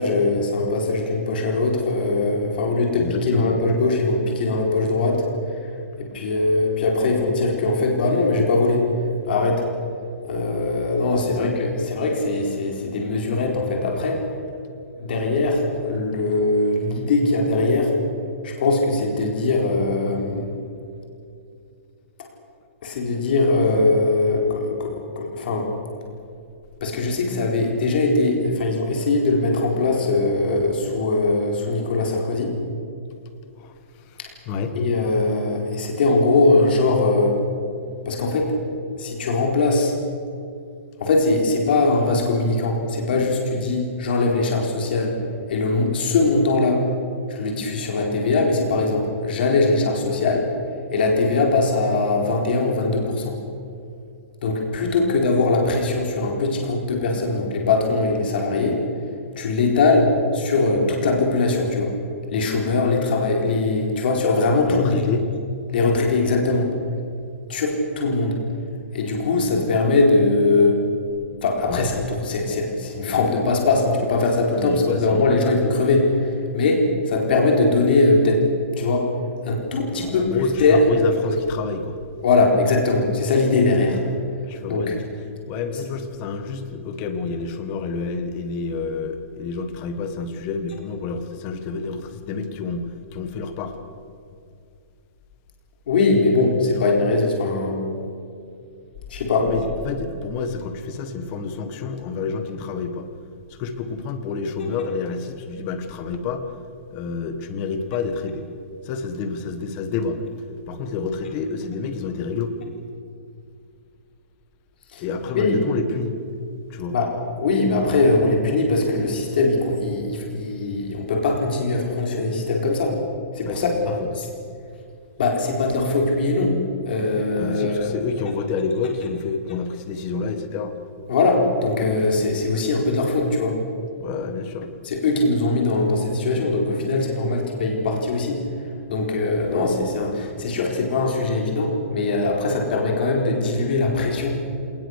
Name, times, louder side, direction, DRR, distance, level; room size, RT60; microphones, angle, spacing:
voice 1, 0.0-5.7 6.0-8.9 9.3-9.6 10.2-14.2 15.0-17.9 18.4-20.5 22.8-25.7 26.8-32.5 34.2-34.3 34.7-37.4 38.0-38.6 39.0-39.9 41.0-45.2 45.5-46.8 47.3-50.5 50.9-53.4 54.4-58.8 59.4-61.9 62.3-65.0 65.7-66.7 67.5-68.4 68.9-70.8 71.4-78.5 78.8-79.1 79.4-80.8 82.2-84.0 84.7-84.9 95.9-97.8 99.1-99.5 114.9-115.0 115.3-115.6 116.9-117.1 117.4-123.0 123.3-124.3 125.2-126.6 126.8-127.9 131.1-133.6 134.8-138.4 138.9-144.4, left 3 dB, 45° left, 1 dB, 4.3 m, -21 dB
voice 2, 2.6-3.6 11.4-11.5 33.6-34.2 34.5-34.8 64.6-65.2 71.7-71.9 74.5-75.4 80.0-82.0 84.5-85.0 85.5-93.8 96.7-96.9 99.4-103.1 103.5-106.4 106.9-108.5 108.8-110.2 110.7-112.5 115.0-116.1 116.7-117.0 123.4-123.9 127.4-130.7 134.0-134.7, left 5 dB, 20° left, 9 dB, 1.4 m, -29 dB
28.0 x 19.5 x 6.6 m, 2.5 s
hypercardioid pair, 180°, 7 cm